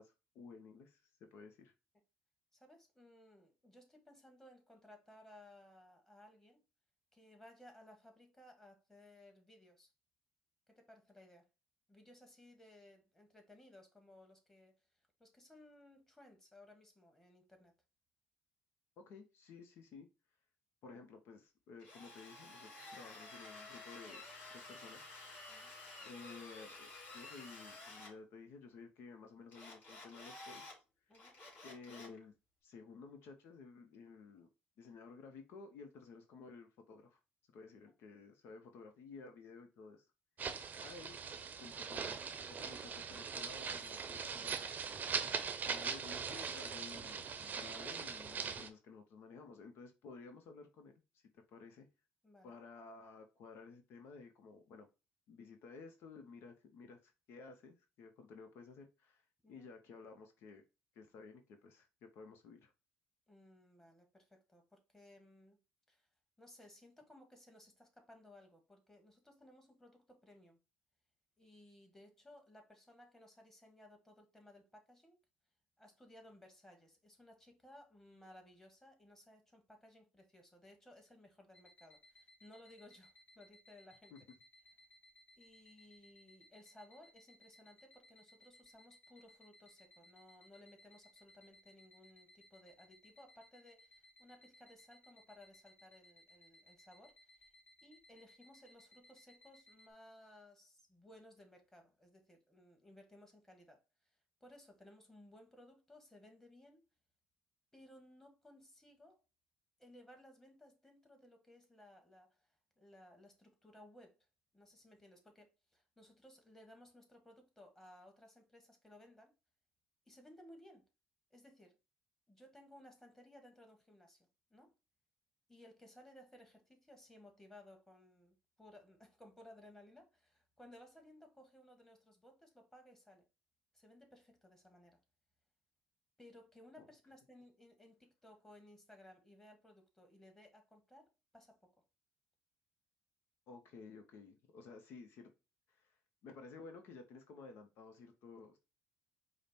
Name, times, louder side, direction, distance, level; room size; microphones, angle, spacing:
voice 1, 0.0-1.7 19.1-20.1 20.8-24.2 24.5-25.0 26.0-30.7 31.6-32.3 32.6-34.5 34.8-37.2 37.5-40.1 40.8-41.2 41.6-42.2 42.5-45.2 45.6-51.9 52.4-54.9 55.3-60.6 60.9-62.7 84.1-84.2 136.8-136.9 143.5-145.3 145.7-148.6, left 4 dB, 65° left, 0.7 m, -54 dB
voice 2, 2.5-6.6 7.1-9.9 10.7-11.5 11.9-17.7 25.5-25.7 31.1-31.4 52.2-52.6 59.4-59.7 63.3-65.6 65.9-66.1 66.4-70.6 71.4-75.2 75.8-84.1 85.4-97.5 97.8-106.8 107.7-109.2 109.8-114.2 114.5-119.3 120.1-120.8 121.3-121.8 122.3-124.7 125.5-133.2 133.7-135.0 136.2-141.7, left 1 dB, 10° left, 1.5 m, -61 dB
Drill, 21.8-28.1 29.5-30.8 31.1-32.2, left 2 dB, 45° left, 2.7 m, -52 dB
sound 1, 40.4-48.7, right 6 dB, 40° right, 0.6 m, -41 dB
sound 2, 81.5-99.9, left 1 dB, 30° left, 0.8 m, -65 dB
4.9 x 2.1 x 4.1 m
supercardioid pair, 70°, 4 cm